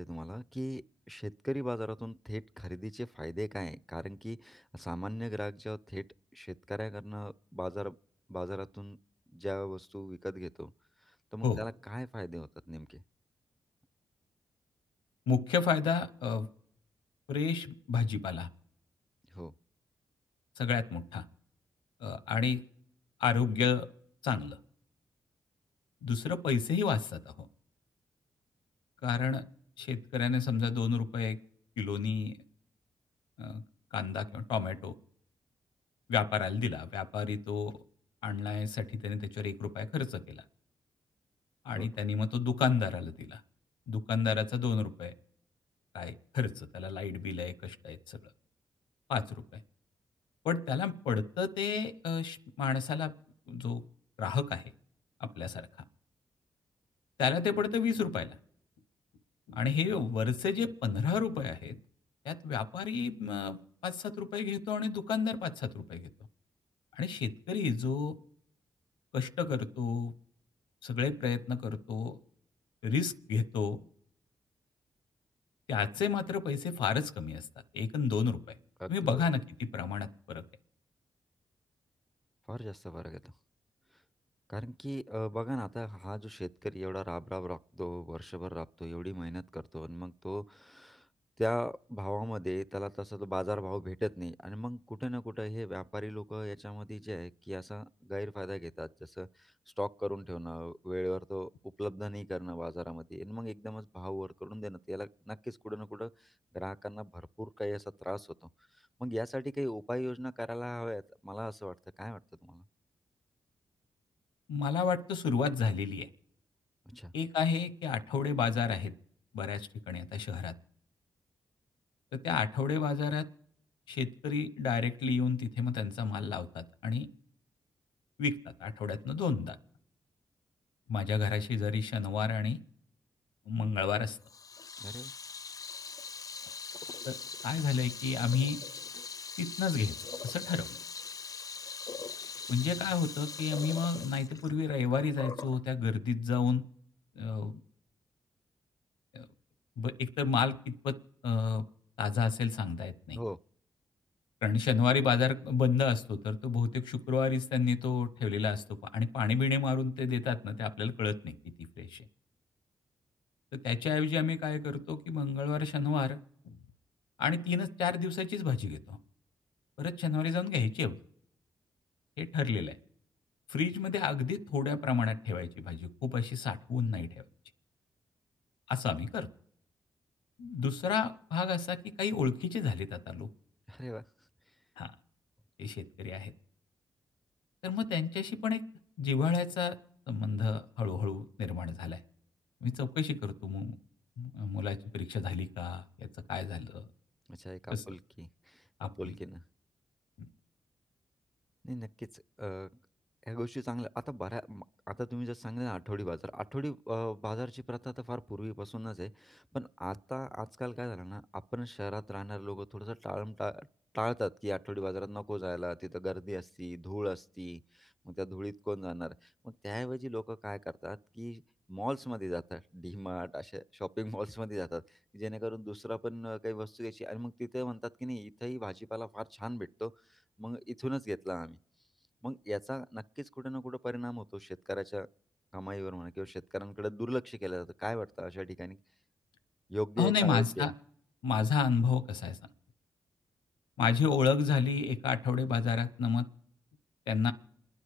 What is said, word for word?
तुम्हाला, की शेतकरी बाजारातून थेट खरेदीचे फायदे काय आहे? कारण की सामान्य ग्राहक जेव्हा थेट शेतकऱ्याकडनं बाजार बाजारातून ज्या वस्तू विकत घेतो, तर मग हो. त्याला काय फायदे होतात नेमके? मुख्य फायदा अ, फ्रेश भाजीपाला हो. सगळ्यात मोठा अ, आणि आरोग्य चांगलं. दुसरं पैसेही वाचतात अहो. कारण शेतकऱ्याने समजा दोन रुपये किलोनी अ, कांदा किंवा टोमॅटो व्यापाऱ्याला दिला. व्यापारी तो आणण्यासाठी त्याने त्याच्यावर एक रुपया खर्च केला. आणि हो. त्यांनी मग तो दुकानदाराला दिला. दुकानदाराचा दोन रुपये काय खर्च. त्याला लाईट बिल आहे, कष्ट आहेत सगळं. पाच रुपये पण त्याला पडतं ते अ, श माणसाला जो ग्राहक आहे आपल्यासारखा त्याला ते पडतं वीस रुपया ला. आणि हे वरचे जे पंधरा रुपये आहेत, त्यात व्यापारी अ, पाच सात रुपये घेतो आणि दुकानदार पाच सात रुपये घेतो. आणि शेतकरी जो कष्ट करतो, सगळे प्रयत्न करतो, रिस्क घेतो त्याचे मात्र पैसे फारच कमी असतात. एक अन् दोन रुपये तुम्ही अगदी बघा बरोबर. ना किती प्रमाणात फरक आहे. फार जास्त फरक येतो. कारण की अ, बघा ना आता हा जो शेतकरी एवढा राब-राब राबतो, वर्षभर राबतो, एवढी मेहनत करतो आणि मग तो त्या भावामध्ये त्याला तसा तो बाजारभाव भेटत नाही आणि मग कुठे ना कुठे हे व्यापारी लोकं याच्यामध्ये जे आहे, की असा गैरफायदा घेतात. जसं स्टॉक करून ठेवणं, वेळेवर तो उपलब्ध नाही करणं बाजारामध्ये आणि मग एकदमच भाव वर करून देणं. त्याला नक्कीच कुठं ना कुठं ग्राहकांना भरपूर काही असा त्रास होतो. मग यासाठी काही उपाययोजना करायला हव्यात, मला असं वाटतं. काय वाटतं तुम्हाला? मला वाटतं सुरुवात झालेली आहे. अच्छा. एक आहे की आठवडे बाजार आहेत बऱ्याच ठिकाणी आता शहरात. तर त्या आठवडे बाजारात शेतकरी डायरेक्टली येऊन तिथे मग त्यांचा माल लावतात आणि विकतात आठवड्यातनं दोनदा. माझ्या घराशेजारी शनिवार आणि मंगळवार असतं. अरे वाह! तर काय झालंय की आम्ही तिथनंच घ्यायचं असं ठरवलं. म्हणजे काय होतं की आम्ही मग नाहीतर पूर्वी रविवारी जायचो त्या गर्दीत जाऊन अ अ, ब एकतर माल कितपत अ, ताजा असेल सांगता येत नाही. हो. कारण शनिवारी बाजार बंद असतो, तर तो बहुतेक शुक्रवारीच त्यांनी तो ठेवलेला असतो आणि पाणी-बिणी मारून ते देतात ना, ते आपल्याला कळत नाही किती फ्रेश आहे. तर त्याच्याऐवजी आम्ही काय करतो की मंगळवार, शनिवार आणि तीनच चार दिवसाचीच भाजी घेतो. परत शनिवारी जाऊन घ्यायची आहे. हे ठरलेलं आहे. फ्रिजमध्ये अगदी थोड्या प्रमाणात ठेवायची भाजी, खूप अशी साठवून नाही ठेवायची. असं आम्ही करतो. दुसरा भाग असा की काही ओळखीचे झालेत आता लोक. अरे वाह! हां, ते शेतकरी आहेत. तर मग त्यांच्याशी पण एक जिव्हाळ्याचा संबंध हळू-हळू निर्माण झालाय. मी चौकशी करतो मग मुलाची परीक्षा झाली का? याचं काय झालं? अच्छा एक कसं? आपुलकी आपुलकी. आपुलकीनं. हं. नाही नक्कीच. अ, ह्या गोष्टी चांगल्या आता बऱ्या म आता तुम्ही जसं सांगितलं ना आठवडी बाजार. आठवडी अ, बाजारची प्रथा तर फार पूर्वीपासूनच आहे. पण आता आजकाल काय झालं ना, आपण शहरात राहणारे लोकं थोडंसं टाळम टा टाळतात, की आठवडी बाजारात नको जायला. तिथं गर्दी असती, धूळ असती. मग त्या धुळीत कोण जाणार? मग त्याऐवजी लोकं काय करतात, की मॉल्समध्ये जातात. डी-मार्ट अशा शॉपिंग मॉल्समध्ये जातात. जेणेकरून दुसरा पण अ, काही वस्तू घ्यायची आणि मग तिथे म्हणतात, की नाही इथंही भाजीपाला फार छान भेटतो. मग इथूनच घेतला आम्ही. मग याचा नक्कीच कुठे ना कुठे परिणाम होतो शेतकऱ्याच्या कमाईवर म्हणा किंवा शेतकऱ्यांकडे दुर्लक्ष केलं जातं. काय वाटतं अशा ठिकाणी? योग्य अहो आहे नाही का अयोग्य माझा आहे? माझा अनुभव कसा आहे सांगतो. माझी ओळख झाली एका आठवडे बाजारातनं मग त्यांना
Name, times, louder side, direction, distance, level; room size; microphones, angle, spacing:
voice 1, 0.0-6.0 6.3-7.9 8.3-9.0 9.3-10.7 11.3-13.0 19.3-19.5 41.7-42.0 78.8-79.3 82.5-83.3 84.5-91.1 91.4-99.5 99.8-101.5 101.8-106.1 106.5-108.5 109.0-112.6 116.9-117.1 134.8-135.1 153.1-153.4 183.7-184.0 197.3-198.6 199.0-199.4 201.6-202.7 203.3-211.2 211.5-213.7 213.9-219.1 219.4-221.4 221.7-224.8 225.1-229.9 230.4-231.6 232.2-235.1 235.5-238.8 239.7-240.7, equal, ahead, 0.6 m, -38 dB
voice 2, 15.3-16.5 17.3-18.5 20.6-21.2 22.0-22.6 23.2-23.9 24.2-24.6 26.0-27.5 29.0-29.4 29.8-31.4 31.8-32.4 33.4-33.6 33.9-34.9 36.1-37.7 38.2-40.4 41.6-43.4 43.9-45.1 45.9-48.2 49.1-49.6 50.4-53.1 53.5-53.8 54.2-54.6 55.2-55.7 57.2-58.4 59.5-61.8 62.2-66.1 67.0-68.1 69.1-70.1 70.8-72.2 72.8-73.8 75.7-77.5 77.7-78.4 78.9-80.4 114.5-116.1 117.1-118.9 119.3-120.5 122.1-123.3 123.9-127.1 128.2-128.3 128.6-129.5 130.9-132.6 133.5-134.2 137.0-137.2 137.4-138.6 139.4-139.9 140.2-140.8 142.5-146.6 147.2-147.5 149.1-149.2 149.8-151.0 151.2-151.6 152.0-153.2 154.4-161.3 161.8-162.0 163.5-166.2 167.2-169.0 169.8-170.9 172.2-172.7 173.5-177.1 178.7-179.3 180.4-183.3 184.8-184.9 185.6-186.3 187.6-188.6 189.0-189.8 190.1-192.0 192.6-193.8 194.2-196.9 197.7-197.8 198.8-199.1 240.0-240.7 241.2-242.4 243.8-246.3 247.1-247.3, left 6 dB, 90° left, 1.0 m, -31 dB
Water tap faucet / Sink (filling or washing), 134.3-145.6, left 5 dB, 50° left, 0.6 m, -42 dB
28.0 x 10.0 x 4.9 m
supercardioid pair, 45°, 8 cm